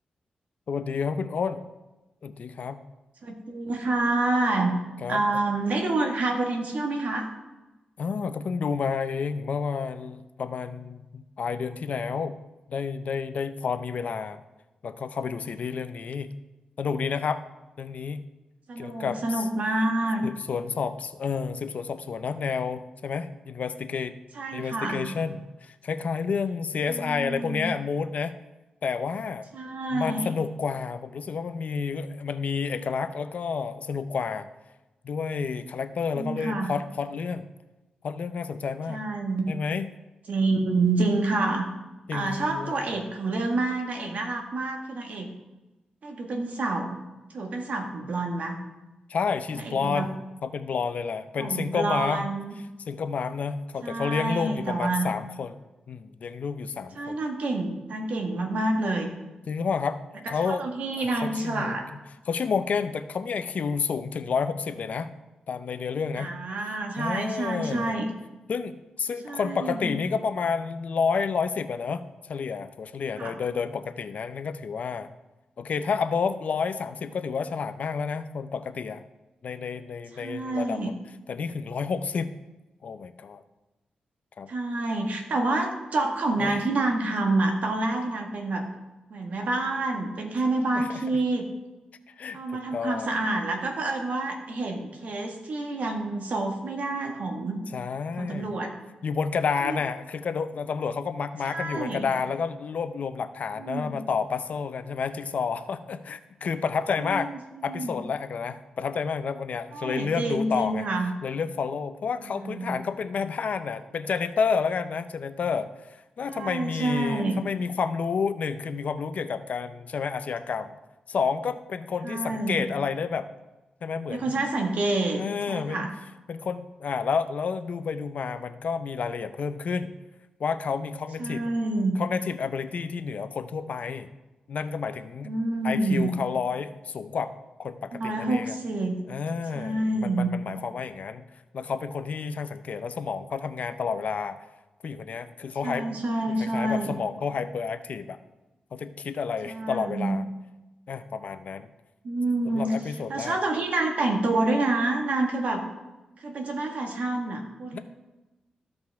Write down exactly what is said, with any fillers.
สวัสดีครับคุณอ้นสวัสดีครับสวัสดีค่ะเอ่ครับอได้ดู High Potential ไหมคะอ้าวก็เพิ่งดูมาเองเมื่อวานประมาณปลายเดือนที่แล้วได้ได้ได้พอมีเวลาแล้วก็เข้าไปดูซีรีส์เรื่องนี้สนุกดีนะครับเรื่องนี้สนุกเกี่ยวกับสนุกมากสืบสวนสอบเอ่อสืบสวนสอบสวนนักแนวใช่ไหม investigate ใช่ค่ะ investigation คล้ายๆเรื่อง อื ซี เอส ไอ อสไออะไรพวกเนี้ยมูดนะแต่ว่าใชมัน่สนุกกว่าผมรู้สึกว่ามันมีมันมีเอกลักษณ์แล้วก็สนุกกว่าด้วยคาแรคเตอร์แล้วก็ด้วยจริงค่ะพล็อตพล็อตเรื่อง พล็อตเรื่องน่าสนใจมาใช่กใช่ไหมจริงจริงค่ะจริงอ่าชอบตัวเอกของเรื่องมากนางเอกน่ารักมากคือนางเอกนางเอกดูเป็นสาวถือว่าเป็นสาวผมบลอนด์ไหมใช่ she's นางเอกดูแบ blonde บเขาเป็นบลอนเลยแหละเป็นผมบล ซิงเกิลม o มอนด์ซิงเกิลม o มนะเขาแต่ใช่เขาเลี้ยงลูกอยู่ประมาณแต่ว่าสามคนอืมเลี้ยงลูกอยู่สามใช่คนนางเก่งนางเก่งมากๆเลยจริงหรือเปล่าครับแต่ก็เขาชอบตรงที่นางเขาฉลาด ชื่อโมเกนเขาชื่อโมเกนแต่เขามี ไอ คิว สูงถึงร้อยหกสิบเลยนะตามในเนื้อเรื่องนะอ่าอ่าใช่ใช่ใช่ซึ่งซึ่งใชคนปกติ่นี่ก็ประมาณร้อยร้อยสิบอะเนอะเฉลี่ยถัวเฉลี่ยโดยโดยค่ะโดยปกตินะนั่นก็ถือว่าโอเคถ้า above ร้อยสามสิบก็ถือว่าฉลาดมากแล้วนะคนปกติอะในในในใชในระดับ่ แต่นี่ถึงร้อยหกสิบโอ้ my god ครับ ใช่แต่ว่าจ็อบของนางที่นางทำอ่ะตอนแรกนางเป็นแบบเหมือนแม่บ้านเป็นแค่แม่บ้านที่ เอาถูกต้อมาทำความง สะอาดแล้วก็เผอิญว่าเห็นเคสที่ยังโซฟไม่ได้ของใชของ่ตำรวจอยู่บนกระดานน่ะคือกระโดดตำรวจเขาก็มาร์กมาร์กใช่กันอยู่บนกระดานแล้วก็รวบรวมหลักฐานนะอืมมาต่อปัซโซกันใช่ไหมจิ๊กซอว์คือประทับใจมากอพิโซดแรกนะประทับใจมากนะวันเนี้ยใช่ก็เลยเลือกดูต่อจริงจริงไงค่ะเลยเลือก follow เพราะว่าเขาพื้นฐานเขาเป็นแม่บ้านน่ะเป็น janitor แล้วกันนะ janitor แล้วใช่ทำไมมีใช่ทำไมมีความรู้หนึ่งคือมีความรู้เกี่ยวกับการใช่ไหมอาชญากรรมสองก็เป็นคนใชที่สังเกตอะไร่ได้แบบใช่ไหมเหมือน เป็นคนช่างสังเกตเออเป็นใช่ค่ะเป็นคนอ่าแล้วแล้วดูไปดูมามันก็มีรายละเอียดเพิ่มขึ้นว่าเขามี ใช cognitive ่ cognitive ability ที่เหนือคนทั่วไปนั่นก็หมายถึง อื ไอ คิว เขามร้อยสูงกว่าคนปกติร้อยหนั่นเองอะกสิบอ่าใช่มันมันมันหมายความว่าอย่างนั้นแล้วเขาเป็นคนที่ช่างสังเกตแล้วสมองเขาทำงานตลอดเวลาผู้หญิงคนเนี้ยคือเขาใช่ไฮใช่คใช่ล้ายๆแบบสมองเขาไฮเปอร์แอคทีฟอะเขาจะคิดอะไรใชตลอดเวลา่ อ่ะประมาณนั้นอืมสำหรับเอพิโซดแรก เราชอบตรงที่นางแต่งตัวด้วยนะนางคือแบบคือเป็นเจ้าแม่แฟชั่นอะพูด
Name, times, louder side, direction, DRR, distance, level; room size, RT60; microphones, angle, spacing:
voice 1, 0.7-1.7 2.2-2.8 5.0-5.2 8.0-12.4 12.7-14.4 14.8-16.3 16.8-17.4 17.8-18.2 18.8-19.5 20.2-24.2 24.5-28.4 28.8-29.5 29.9-34.5 35.0-37.5 38.0-39.0 39.5-39.9 42.1-42.8 49.1-50.1 50.4-52.3 52.9-55.6 55.9-57.2 59.5-60.6 61.0-61.8 62.3-65.1 65.5-66.3 67.0-68.0 68.5-75.1 75.6-79.0 79.4-80.8 81.3-82.3 82.8-83.4 84.4-84.5 86.4-86.5 90.8-91.0 92.1-93.2 97.7-98.6 99.0-107.3 107.6-110.9 111.2-120.7 121.1-123.3 123.8-124.4 125.2-125.9 126.3-129.9 130.4-131.5 132.0-134.1 134.5-135.3 135.6-137.3 137.6-138.5 139.1-141.2 141.5-144.4 144.8-145.9 146.4-148.2 148.7-150.2 150.9-151.7 152.5-153.4 157.7-157.8, left 5 dB, 65° left, 11 dB, 0.5 m, -30 dB
voice 2, 3.2-4.7 5.1-7.3 18.7-20.2 24.3-25.1 26.9-27.6 29.5-30.3 36.1-36.7 38.9-39.5 40.3-41.7 42.1-45.3 46.0-47.0 47.3-48.6 49.5-50.1 51.4-52.5 53.8-55.1 56.9-59.1 60.2-61.8 66.2-68.1 69.2-69.9 73.1-73.4 80.1-80.9 84.5-88.6 89.1-91.5 92.3-97.6 98.2-98.7 99.6-99.8 101.4-102.1 103.6-103.9 107.0-108.0 109.7-111.1 112.2-112.8 116.3-117.4 122.0-122.7 124.1-125.2 125.5-125.9 131.2-132.0 135.2-136.1 137.9-139.0 139.5-140.3 145.6-146.9 149.5-150.2 152.0-152.7 153.1-155.7 156.2-157.8, right 2 dB, 65° right, 3 dB, 1.5 m, -28 dB
14.0 x 5.2 x 3.5 m, 1.1 s
cardioid pair, 75°, 3 cm